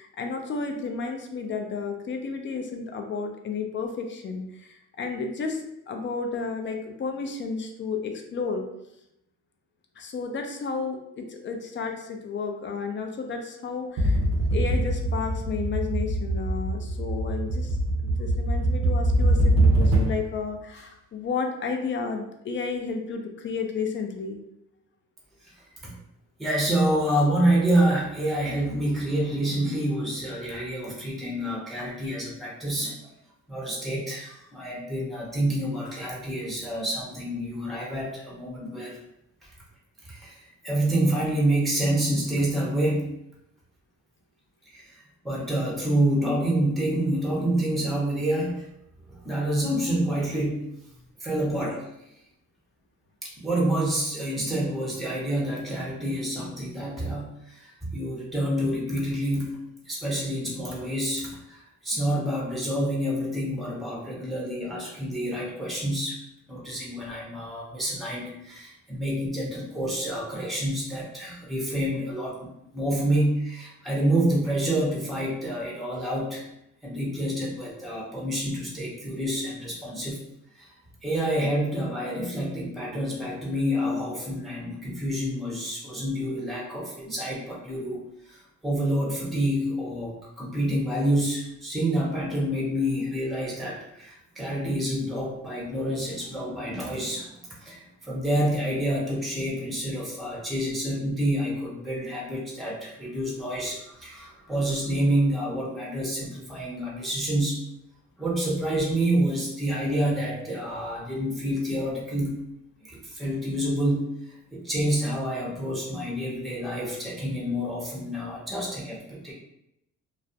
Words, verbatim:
And also it reminds me that uh, creativity isn't about any perfection, and it's just about uh, like permissions to explore. So that's how it, it starts its work, uh, and also that's how AI just sparks my imagination. Uh, so I just this reminds me to ask you a simple question like uh, what idea AI helped you to create recently? Yeah, so uh, one idea A I helped me create recently was uh, the idea of treating uh, clarity as a practice, not a state. I have been uh, thinking about clarity as uh, something you arrive at, a moment where everything finally makes sense and stays that way. But uh, through talking, taking, talking things out with A I, that assumption quietly fell apart. What emerged uh, instead was the idea that clarity is something that uh, you return to repeatedly, especially in small ways. It's not about resolving everything, but about regularly asking the right questions, noticing when I'm uh, misaligned, and making gentle course uh, corrections that reframed a lot more for me. I removed the pressure to fight uh, it all out and replaced it with uh, permission to stay curious and responsive. A I helped uh, by reflecting patterns back to me. Uh, often and confusion was wasn't due to lack of insight, but due to overload, fatigue, or c- competing values. Seeing that pattern made me realize that clarity isn't blocked by ignorance; it's blocked by noise. From there, the idea took shape. Instead of uh, chasing certainty, I could build habits that reduce noise, pauses naming uh, what matters, simplifying uh, decisions. What surprised me was the idea that uh, didn't feel theoretical, it felt usable. It changed how I approached my day to day life, checking in more often, uh, adjusting expectations.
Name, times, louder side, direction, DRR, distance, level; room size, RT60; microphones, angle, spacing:
voice 1, 0.0-8.7 10.0-14.2 14.5-17.8 18.0-24.4, left 4 dB, 40° left, 4 dB, 0.4 m, -32 dB
sound 1, 14.0-20.3, right 1 dB, 60° right, 0.6 m, -23 dB
voice 2, 25.5-25.9 26.4-32.9 33.5-39.0 40.0-43.1 44.7-48.7 49.0-50.7 51.2-51.9 53.2-66.2 66.5-76.5 76.8-80.2 80.5-80.7 81.0-107.6 108.2-112.4 112.8-119.3, right 1 dB, ahead, -4 dB, 0.6 m, -28 dB
2.3 x 2.0 x 2.7 m, 0.81 s
cardioid pair, 90°, 30 cm